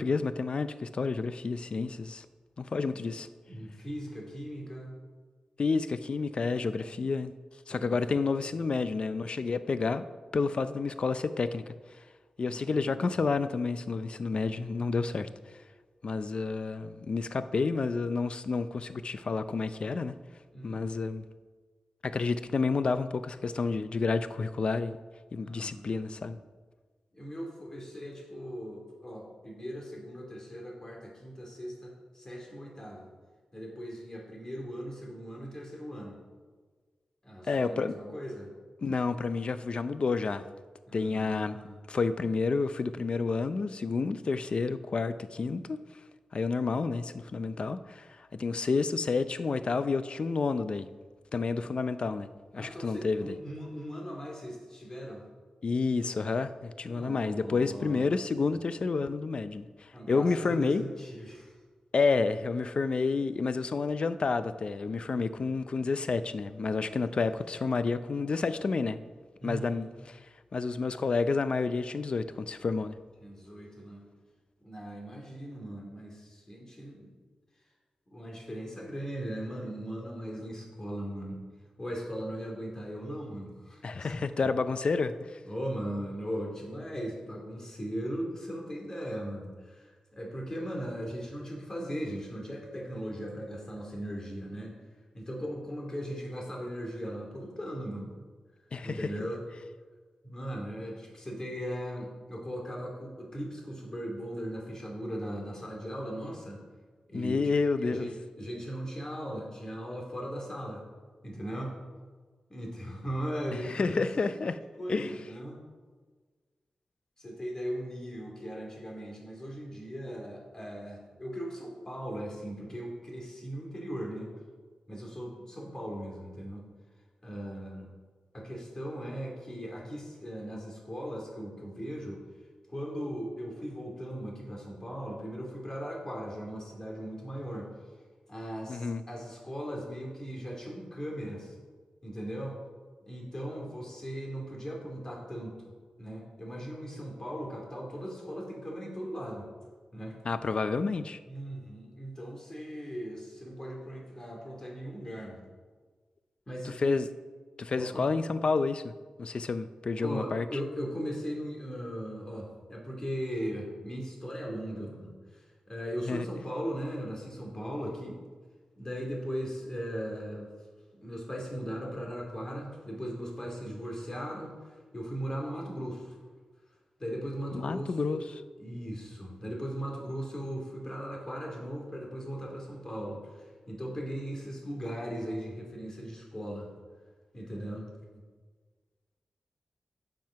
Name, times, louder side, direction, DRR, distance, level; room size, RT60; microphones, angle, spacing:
voice 1, 0.0-2.3 2.6-3.3 5.6-7.3 7.7-10.0 10.3-11.7 12.4-15.3 16.0-20.2 20.6-21.2 22.0-25.0 25.3-26.4 37.5-37.9 38.8-40.4 40.9-41.6 41.9-45.8 46.3-50.9 51.3-52.3 52.5-53.3 55.6-60.8 61.9-69.0 69.4-69.9 70.5-73.0 83.8-85.4 98.7-99.1 107.1-108.1 113.5-114.6 114.9-115.2 138.7-139.0 150.2-151.2 156.6-157.1 157.6-158.9 159.2-160.5 166.1-166.3 177.5-178.2, left 4 dB, 50° left, 12 dB, 0.4 m, -30 dB
voice 2, 3.5-4.9 7.7-8.0 12.5-13.2 20.5-20.8 25.4-26.4 27.1-33.1 33.5-36.2 37.2-38.5 40.9-41.8 52.5-55.2 56.9-58.2 59.9-61.5 65.1-65.4 66.9-67.0 69.4-69.9 73.2-74.0 74.6-77.1 78.1-81.4 81.8-84.1 84.4-84.5 85.4-94.7 95.1-98.1 98.8-99.4 100.2-106.6 107.1-107.5 107.8-110.8 111.2-111.8 112.5-114.2 114.8-115.6 117.2-124.3 124.9-126.6 127.2-127.9 128.3-132.2 132.7-137.7 138.3-141.5 142.0-142.6 143.1-145.5 146.0-149.4 149.9-150.2 151.3-155.4 156.5-157.0 157.8-158.1 160.0-168.2 168.8-170.5 170.9-176.2 177.0-178.2 178.6-186.7 187.3-187.9 188.1-188.2, equal, 30° left, -1 dB, 2.6 m, -38 dB
7.5 x 7.5 x 5.7 m, 1.4 s
wide cardioid pair, 95°, 2 cm